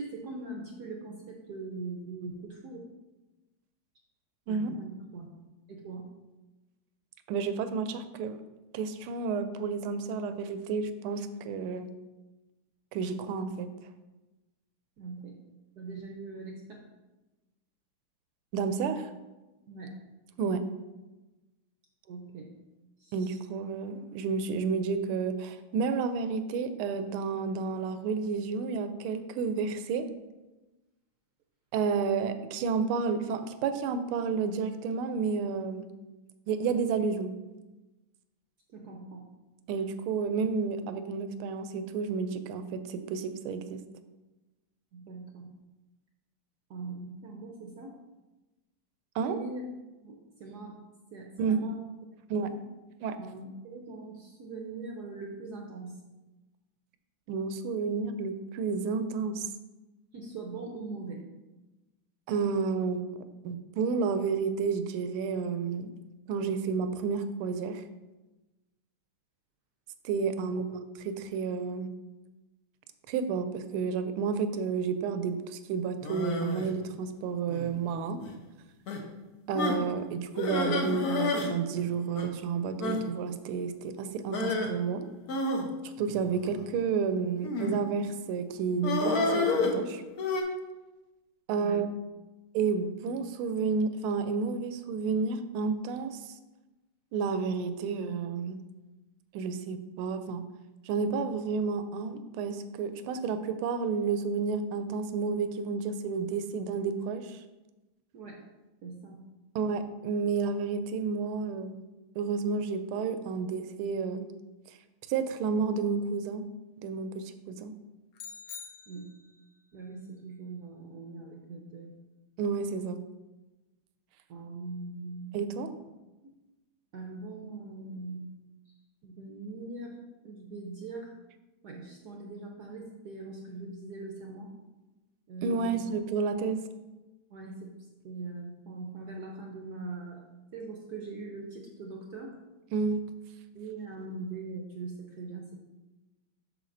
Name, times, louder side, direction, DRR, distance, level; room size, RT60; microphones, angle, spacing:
voice 1, 0.0-2.9 4.5-5.3 5.7-6.1 15.0-15.4 15.8-16.8 19.7-20.0 22.0-22.5 23.0-23.2 38.7-39.3 44.9-45.5 46.7-47.9 49.2-49.6 50.0-50.8 51.1-51.8 52.5-52.6 53.2-56.0 60.1-61.2 70.4-70.6 91.5-91.8 108.1-108.4 108.8-109.2 118.9-119.1 119.7-121.9 124.3-125.7 126.2-126.4 126.9-128.4 129.0-130.0 130.2-131.1 131.6-134.5 135.3-135.8 137.3-137.7 138.0-140.2 140.5-142.3 143.5-145.6, right 3 dB, 65° right, 1 dB, 1.0 m, -41 dB
voice 2, 7.3-8.4 8.7-11.9 12.9-13.7 18.5-19.1 20.4-20.6 23.1-30.1 31.7-35.9 36.5-37.3 39.7-43.8 49.1-49.4 51.4-51.7 52.3-52.5 53.0-53.2 57.3-59.5 62.3-63.1 63.4-65.9 66.3-67.8 70.0-71.9 73.1-78.2 79.5-85.1 85.8-90.0 91.5-91.9 92.5-96.3 97.1-98.6 99.3-100.4 100.8-107.4 109.5-111.8 112.2-114.3 115.1-116.5 116.8-117.7 122.4-123.0 125.3-125.7 135.4-136.6 142.7-143.0, right 5 dB, 80° right, 10 dB, 1.4 m, -31 dB
sound 1, 76.0-76.7 77.5-77.8 78.2-78.3 78.9-79.0 79.5-79.9 80.4-81.5 81.8-81.9 82.1-82.3 82.8-83.0 84.3-84.7 85.3-86.6 87.4-87.9 88.8-90.4, left 3 dB, 55° left, 1.1 m, -30 dB
sound 2, 118.1-119.5, left 7 dB, 75° left, 0.8 m, -45 dB
8.1 x 6.5 x 2.6 m, 1.1 s
omnidirectional pair, 2.4 m